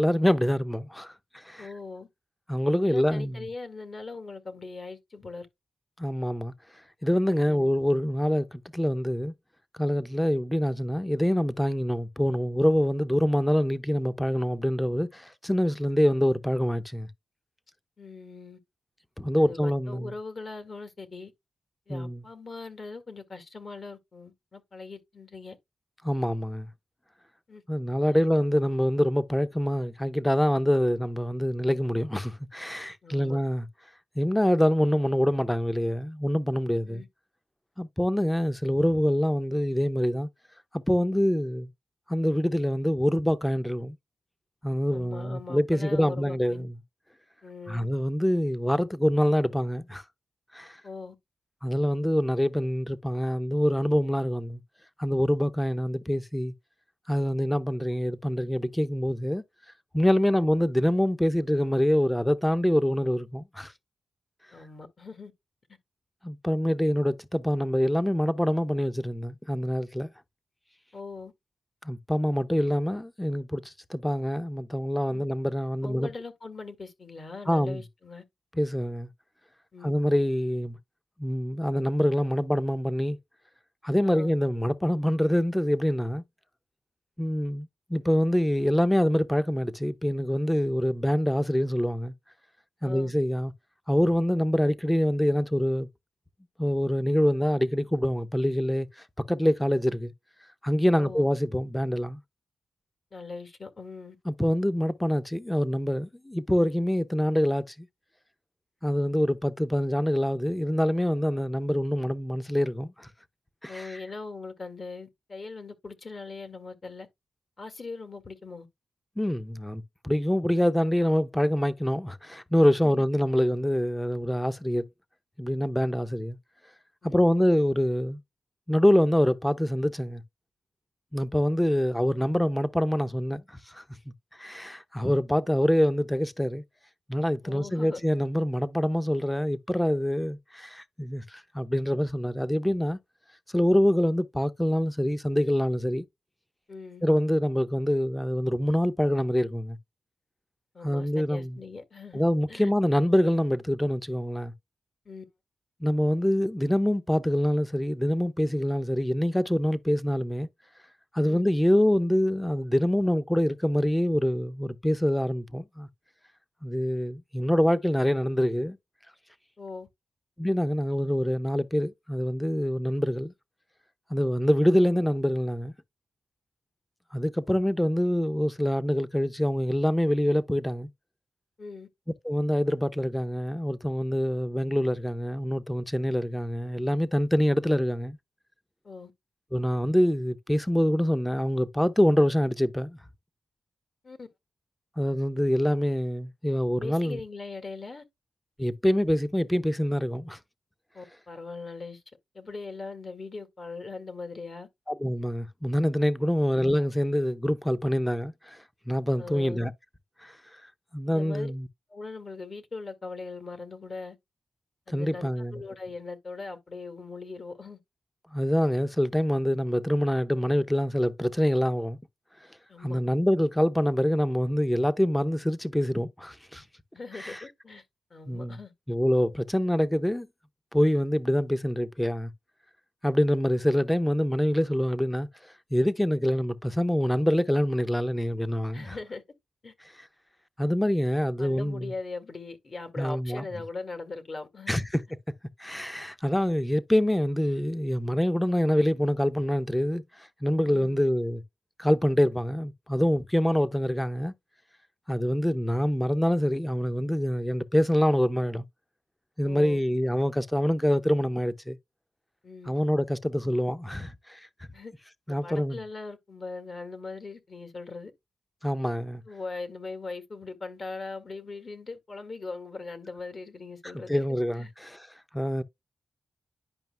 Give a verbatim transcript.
எல்லாருமே அப்படிதான் இருப்போம். ஓ! அவங்களுக்கும் எல்லாம் எல்லா தனித்தனியா இருந்ததுனால உங்களுக்கு அப்படி ஆயிடுச்சு போல இருக்கு. ஆமாமா. இது வந்துங்க ம். ஒரு ஒரு காலகட்டத்தில வந்து காலகட்டத்தில எப்படின்னு ஆச்சுன்னா, எதையும் நம்ம தாங்கிக்கணும், போணும். உறவ வந்து தூரமா இருந்தாலும் நீட்டி நம்ம பழகணும் அப்படின்ற ஒரு சின்ன வயசுலேருந்தே வந்து ஒரு பழக்கம் ஆயிடுச்சுங்க. ம். இப்ப வந்து அது ஒருத்தவங்கள மத்த வந்து உறவுகளா இருந்தாலும் சரி, இது ம். அப்பா, அம்மான்றது கொஞ்சம் கஷ்டமால இருக்கும். ஆனா பழகிருச்சுன்றீங்க. ஆமா, ஆமாங்க. ம். அது நாளடைவில சரிங்க. வந்து நம்ம வந்து ரொம்ப பழக்கமா ஆக்கிட்டா தான் வந்து அது நம்ம வந்து நிலைக்க முடியும். ஆமா. இல்லன்னா என்ன ஆனாலும் ஒண்ணும் பண்ண விடமாட்டாங்க வெளிய. ஒண்ணும் பண்ண முடியாது. ம். அப்போ வந்துங்க சில உறவுகள்லாம் வந்து இதே மாரி தான். அப்போ வந்து அந்த விடுதில வந்து ரூ. ஒரு காயின் இருக்கும். அது ஆமா, ஆமா. தொலைபேசி அப்பலாம் கூட ரூ. அப்பலாம் ஒரு கிடையாது. காயின். ம். அத வந்து வாரத்துக்கு ஒரு நாள் தான் எடுப்பாங்க. ஓ! அதில வந்து நெறைய பேர் நின்றுருப்பாங்க. அந்த ஒரு அனுபவம்லாம் இருக்கும். அந்த அந்த ரூ. ஒரு காயின வந்து பேசி, அது வந்து என்ன பண்றீங்க? ஏது பண்றீங்க? அப்படி கேட்கும்போது, உண்மையாலுமே நம்ம வந்து தினமும் பேசிட்டு இருக்க மாரியே ஒரு அத தாண்டி ஒரு உணர்வு இருக்கும். ஆமா. அப்புறமேட்டு என்னோட சித்தப்பா நம்பர் எல்லாமே மனப்பாடமா பண்ணி வச்சிருந்தேன், அந்த நேரத்தில. ஓ! அப்பா, அம்மா மட்டும் இல்லாம, எனக்கு புடிச்ச சித்தப்பாங்க, மத்தவங்கலாம் ம். வந்து நம்பர் நான் வந்து மனப் அவங்கட்டலாம் ஃபோன் பண்ணி பேசுவீங்களா? ஆ நல்ல விஷயங்க. பேசுவேங்க. ம். அது மாரி ம் அந்த நம்பர்கள்லாம் மனப்பாடமா பண்ணி, அதே ஆ. மாரிங்க இந்த மனப்பாடம் பண்றதுன்றது எப்படின்னா, ம் இப்ப வந்து எல்லாமே அது மாரி பழக்கமாயிடுச்சு. இப்ப எனக்கு வந்து ஒரு பேண்ட் ஆசிரியர்ன்னு சொல்லுவாங்க. ஆ. அந்த இசை அ அவரு வந்து நம்பர் அடிக்கடி வந்து ஏதனாச்சும் ஒரு ஒரு நிகழ்வு வந்தா அடிக்கடி கூப்பிடுவாங்க. பள்ளிகள்லே பக்கத்திலேயே காலேஜ் இருக்கு. அங்கேயே நாங்க ஓ! போய் வாசிப்போம் பேண்டெல்லாம். நல்ல விஷயம். ம். அப்போ வந்து மனப்பாடம் ஆச்சு அவர் நம்பர். இப்போ வரைக்குமே இத்தன ஆண்டுகள் ஆச்சு. அது வந்து ஒரு பத்து, பதினைந்து ஆண்டுகள் ஆகுது. இருந்தாலுமே வந்து அந்த நம்பர் இன்னும் மன மனசுலயே இருக்கும். ஓ! ஏன்னா உங்களுக்கு அந்த செயல் வந்து புடிச்சனாலயோ என்னமோ தெர்ல. ஆசிரியர் ரொம்ப பிடிக்குமோ? ம். அ பிடிக்கும், பிடிக்காத தாண்டி நம்ம பழக்கமாக்கினோம். இன்னொரு விஷயம் அவர் வந்து நம்மளுக்கு வந்து ஒரு ஆசிரியர். எப்படின்னா பேண்ட் ஆசிரியர். அப்புறம் ம். வந்து ஒரு நடுவுல வந்து அவர பார்த்து சந்திச்சேங்க. அப்ப வந்து அவர் நம்பர மனப்பாடமா நான் சொன்னேன். அவர பார்த்து அவரே வந்து தெகச்சுட்டாரு. "என்னடா இத்தன வருஷம் ஓ! கழிச்சு என் நம்பர் மனப்பாடமா சொல்ற, எப்புட்றா இது?" இது அப்படின்ற மாரி சொன்னாரு. அது எப்படின்னா, சில உறவுகள வந்து பார்க்கலனாலும் சரி, சந்திக்கலனாலும் சரி, ம். சிலர் வந்து நம்மளுக்கு வந்து அது வந்து ரொம்ப நாள் பழகுன மாரியே இருக்குங்க. அது ஆமா. வந்து சரியா நம் சொன்னீங்க. அதாவது முக்கியமா அந்த நண்பர்கள்னு நம்ம எடுத்துக்கிட்டோம்னு வச்சுக்கோங்களேன். ம். நம்ம வந்து தினமும் பார்த்துக்கலனாலும் சரி, தினமும் பேசிக்கலனாலும் சரி, என்னைக்காச்சும் ஒரு நாள் பேசினாலுமே, அது ம். வந்து ஏதோ வந்து அது தினமும் நம்ம கூட இருக்க மாரியே ஒரு ஒரு பேச ஆரம்பிப்போம். அ அது என்னோட வாழ்க்கையில நெறைய நடந்திருக்கு. ஓ! எப்படின்னாங்க நாங்க ஒரு ஒரு நாலு பேரு. அது வந்து ஒரு நண்பர்கள். அது அந்த விடுதியிலேருந்தே நண்பர்கள் நாங்க. அதுக்கப்புறமேட்டு வந்து ஒரு சில ஆண்டுகள் கழிச்சு அவங்க எல்லாமே வெளி வெளில போயிட்டாங்க. ம். ஒருத்தவங்க வந்து ஹைதராபாட்ல இருக்காங்க. ஒருத்தவங்க வந்து பெங்களூர்ல இருக்காங்க. இன்னொருத்தவங்க சென்னையில இருக்காங்க. எல்லாமே தனித்தனி இடத்துல இருக்காங்க. ஓ! இப்போ நான் வந்து பேசும்போது கூட சொன்னேன். அவங்க பார்த்து ஒன்றரை வருஷம் ஆயிடுச்சு இப்ப. ம். அதாவது வந்து எல்லாமே இவன் ஒரு நாள் பேசிக்கிறீங்களா இடையில? எப்பயுமே பேசிப்போம். எப்பயும் பேசின்னு தான் இருக்கோம். ஓ! பரவால்ல நல்ல விஷயம். எப்படி எல்லாம் இந்த வீடியோ கால் அந்த மாதிரியா? ஆமா, ஆமாங்க. முந்தா நேத்து நைட் கூட ம். எல்லாம் சேர்ந்து குரூப் கால் பண்ணியிருந்தாங்க. நான் ஆ. அப்ப தூங்கிட்டேன். அதான் இந்த வந்து மாதிரி கூட நம்மளுக்கு வீட்ல உள்ள கவலைகள் மறந்து கூட அந்த கண்டிப்பாங்க. நண்பர்களோட எண்ணத்தோட அப்படியே மூழ்கிருவோம். அதுதாங்க சில டைம் வந்து நம்ம திருமணம் ஆயிட்டு மனைவி வீட்லலாம் சில பிரச்சனைகள்லாம் ஆகும். ஆமா. அந்த நண்பர்கள் கால் பண்ண பிறகு நம்ம வந்து எல்லாத்தையும் மறந்து சிரிச்சு பேசிருவோம். ஆமா. ம். இவ்வளோ பிரச்சனை நடக்குது. போய் வந்து இப்படிதான் பேசின்ட்டு இருப்பியா? அப்படின்ற மாரி சில டைம் வந்து மனைவிகளே சொல்லுவாங்க எப்படின்னா, "எதுக்கு என்ன கல்யாணம் பண்ண? பேசாம உன் நண்பர்களே கல்யாணம் பண்ணிக்கலாம்ல நீ" அப்படின்னுவாங்க. அது மாரிங்க அது பண்ண வந்து முடியாது அப்படி. அப்படி ஆமா. ஆப்ஷன் இருந்தா கூட நடந்திருக்கலாம். அதான் எப்பயுமே வந்து என் மனைவி கூட நான் எங்கனா வெளிய போனா கால் பண்ணான்னு தெரியாது. என் நண்பர்கள் ம். வந்து கால் பண்ணிட்டே இருப்பாங்க. அதுவும் முக்கியமான ஒருத்தவங்க இருக்காங்க. அது வந்து நான் மறந்தாலும் சரி, அவனுக்கு வந்து என்ட்ட பேசலனா அவனுக்கு ஒரு மாரி ஆயிடும். இது ஓ! மாரி அவன் கஷ்டம் அவனுக்கு திருமணம் ஆயிடுச்சு. ம். அவனோட கஷ்டத்த சொல்லுவான். இந்த அப்புறம் படத்துலலாம் இருக்கும் பாருங்க. அந்த மாதிரி இருக்கு நீங்க சொல்றது. ஆமாங்க. ஒ இந்த மாரி ஒய்ஃப் இப்படி பண்ணிட்டாடா, அப்படி இப்படி இப்படின்ட்டு புலம்பிக்குவாங்க பாருங்க. அந்த மாதிரி இருக்கு நீங்க சொல்றது. அதே மாரி தான். அ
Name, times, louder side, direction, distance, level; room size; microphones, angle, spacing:
voice 1, 0.0-1.7 2.5-3.5 6.0-6.5 7.0-9.3 9.8-17.1 19.2-20.1 21.9-22.2 26.0-26.7 27.7-33.7 34.2-37.0 37.8-40.3 40.7-41.7 42.1-44.0 44.6-46.8 47.7-50.0 50.5-50.8 51.6-54.6 55.0-56.5 57.1-59.4 59.9-63.7 66.2-70.1 71.8-76.1 77.5-77.8 78.6-79.1 79.8-80.8 81.2-83.2 83.8-86.2 87.2-92.1 92.8-93.5 93.9-95.9 96.6-98.9 99.2-100.1 100.6-102.2 104.3-107.9 108.8-113.1 113.6-114.0 119.2-124.9 125.4-126.4 127.0-128.2 128.7-130.2 131.1-133.8 134.4-136.6 137.1-143.0 143.5-146.0 147.0-149.8 150.8-151.6 152.1-154.5 155.8-160.5 161.1-165.9 166.6-168.8 170.4-173.3 174.1-175.7 177.1-180.9 182.2-188.2 189.5-193.0 195.0-197.2 198.6-200.4 205.0-208.6 208.9-209.7 210.2-210.3 210.9-211.7 214.9-215.6 218.3-222.0 222.8-226.6 227.1-227.4 228.3-228.6 228.9-230.3 230.7-232.3 233.0-235.3 235.7-239.0 240.6-241.9 243.0-243.4 244.7-245.0 245.6-251.4 251.8-254.3 255.1-258.6 259.4-261.8 262.7-264.4 265.3-265.8 268.6-269.2 274.1-275.1 275.3-275.6, equal, 10° left, 0.8 m, -25 dB
voice 2, 1.6-2.1 2.8-5.5 7.5-7.7 18.0-18.6 19.4-21.3 21.9-25.6 27.5-27.6 28.1-28.3 33.0-33.4 36.9-37.1 44.9-46.7 47.4-47.9 50.8-51.2 60.2-60.5 64.5-65.3 70.9-71.3 75.1-75.3 75.8-78.2 79.7-79.9 84.0-84.3 92.8-93.1 101.0-101.3 103.1-104.2 113.7-117.1 117.6-118.7 122.8-123.0 127.0-127.5 137.4-138.0 146.7-147.0 150.7-152.2 152.5-152.7 155.1-155.3 161.3-161.4 169.6-169.9 181.6-181.9 188.8-189.1 194.0-194.3 196.8-198.0 200.9-202.0 202.3-204.7 206.2-206.4 209.2-209.6 211.1-211.5 211.9-214.2 214.9-217.8 222.7-223.0 226.9-227.8 228.1-228.7 238.7-239.2 239.6-239.7 241.4-244.8 250.7-251.0 259.4-259.8 262.4-262.7 264.7-264.9 265.3-268.1 269.3-274.2 274.5-274.7, left 3 dB, 55° left, 1.9 m, -40 dB
10.5 x 5.2 x 2.2 m
cardioid pair, 55°, 0 cm